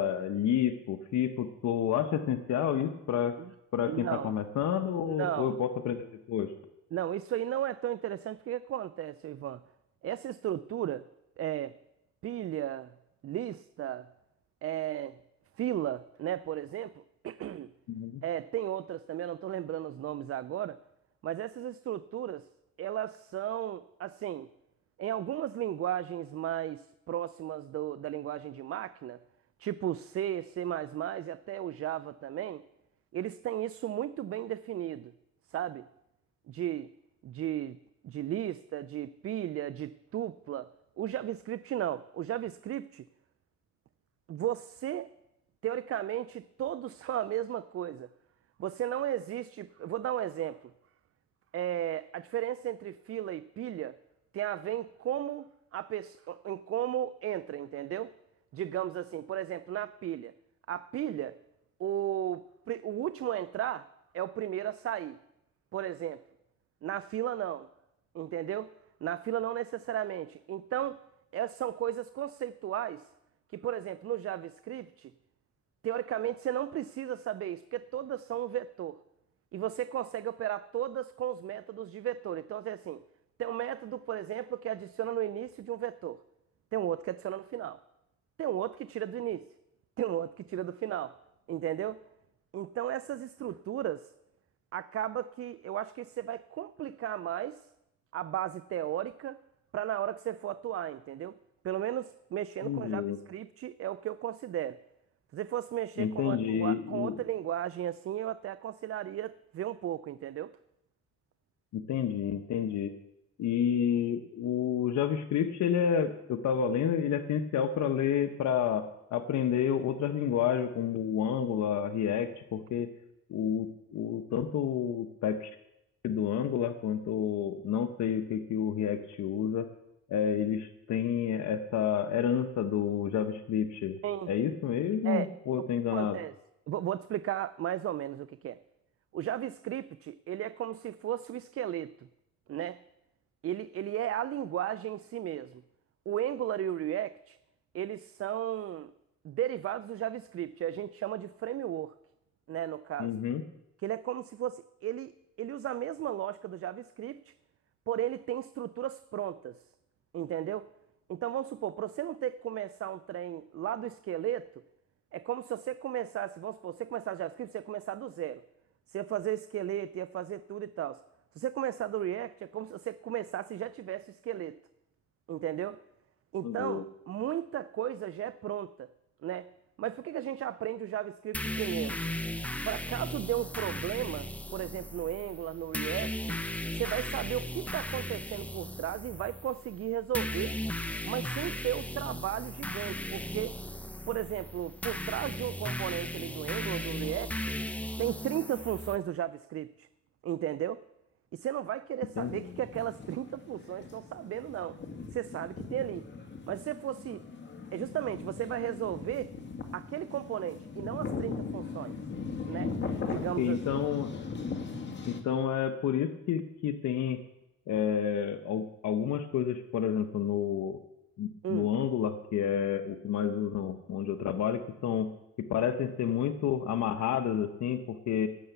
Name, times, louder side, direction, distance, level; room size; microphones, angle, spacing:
voice 1, 0.0-3.3 3.7-6.5 17.9-18.2 102.6-103.2 106.0-107.2 111.7-112.9 113.4-122.9 123.3-125.5 126.0-129.7 130.1-134.0 134.3-136.2 153.0-153.4 176.4-176.8 202.2-202.5 213.4-214.2 215.1-217.2 217.7-220.8 221.2-225.1 225.4-228.3, left 9 dB, 70° left, 0.9 m, -30 dB
voice 2, 3.9-4.3 5.2-5.6 6.9-9.6 10.0-11.1 11.4-11.8 12.2-12.9 13.2-14.1 14.6-15.2 15.6-17.7 18.2-20.8 21.2-22.5 22.8-24.5 25.0-29.2 29.6-32.6 33.1-35.1 35.5-35.9 36.5-36.9 37.2-37.8 38.0-40.7 41.0-43.0 44.3-45.1 45.6-48.1 48.6-50.6 51.5-54.0 54.3-58.1 58.5-60.3 60.7-61.4 61.8-65.2 65.7-66.2 66.8-67.7 68.1-68.7 69.0-71.0 71.3-73.1 73.5-75.1 75.8-79.0 79.5-83.0 83.4-86.2 86.7-87.8 88.4-89.5 90.0-91.2 91.5-92.0 92.5-94.1 94.7-97.6 98.1-99.4 99.7-101.4 101.6-104.8 105.3-110.5 134.0-134.3 135.0-135.3 135.9-136.3 136.7-138.6 139.1-142.1 142.5-142.8 143.4-145.6 146.1-147.4 147.7-148.9 149.2-151.9 152.5-153.1 153.8-155.1 155.4-157.3 157.9-159.6 160.1-160.7 161.1-164.5 165.1-168.4 168.9-171.0 171.4-174.6 175.3-175.8 176.3-178.9 179.2-179.5 179.8-182.0 182.7-186.4 186.7-190.5 191.0-193.6 194.1-197.5 198.0-199.9 200.2-200.8 201.3-204.8 205.1-206.1 206.5-207.2 207.7-209.3 209.7-212.0 212.5-212.7 213.0-213.8 221.4-221.7, right 12 dB, 50° right, 0.5 m, -34 dB
sound 1, 181.3-199.0, left 1 dB, 5° left, 0.7 m, -37 dB
sound 2, 202.2-215.2, left 4 dB, 35° left, 2.1 m, -39 dB
16.5 x 6.7 x 8.0 m
cardioid pair, 90°, 30 cm